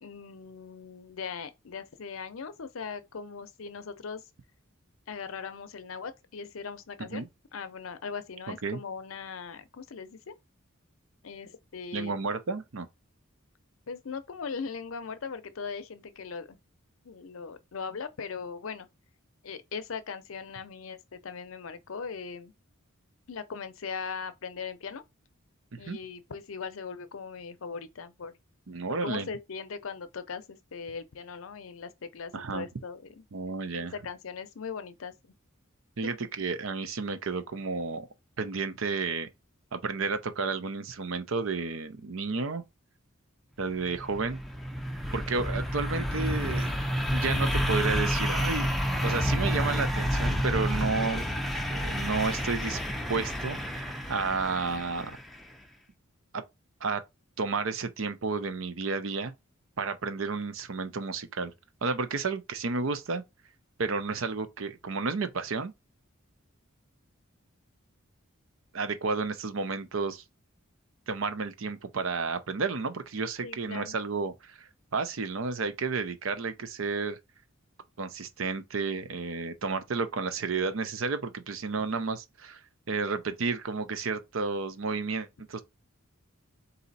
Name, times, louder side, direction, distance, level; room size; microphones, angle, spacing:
voice 1, 0.0-4.2 5.1-7.2 7.5-10.3 11.2-12.2 13.9-16.6 17.0-18.9 19.4-22.5 23.3-25.0 25.8-28.4 28.9-33.2 33.7-35.1 73.4-73.9, left 5 dB, 70° left, 0.6 m, -39 dB
voice 2, 8.5-8.8 11.9-12.9 25.7-26.0 28.7-29.3 32.3-32.7 33.3-33.9 36.0-38.1 38.4-39.3 39.7-42.6 43.6-44.4 45.1-46.8 47.1-48.7 49.0-51.2 51.7-52.8 53.1-55.2 56.3-56.4 56.8-57.0 57.4-59.3 59.8-61.5 61.8-63.2 63.8-65.7 68.7-70.2 71.1-77.2 78.0-82.6 82.9-85.6, right 4 dB, 65° right, 0.6 m, -31 dB
sound 1, 43.7-55.4, equal, ahead, 0.5 m, -30 dB
4.1 x 2.7 x 4.0 m
head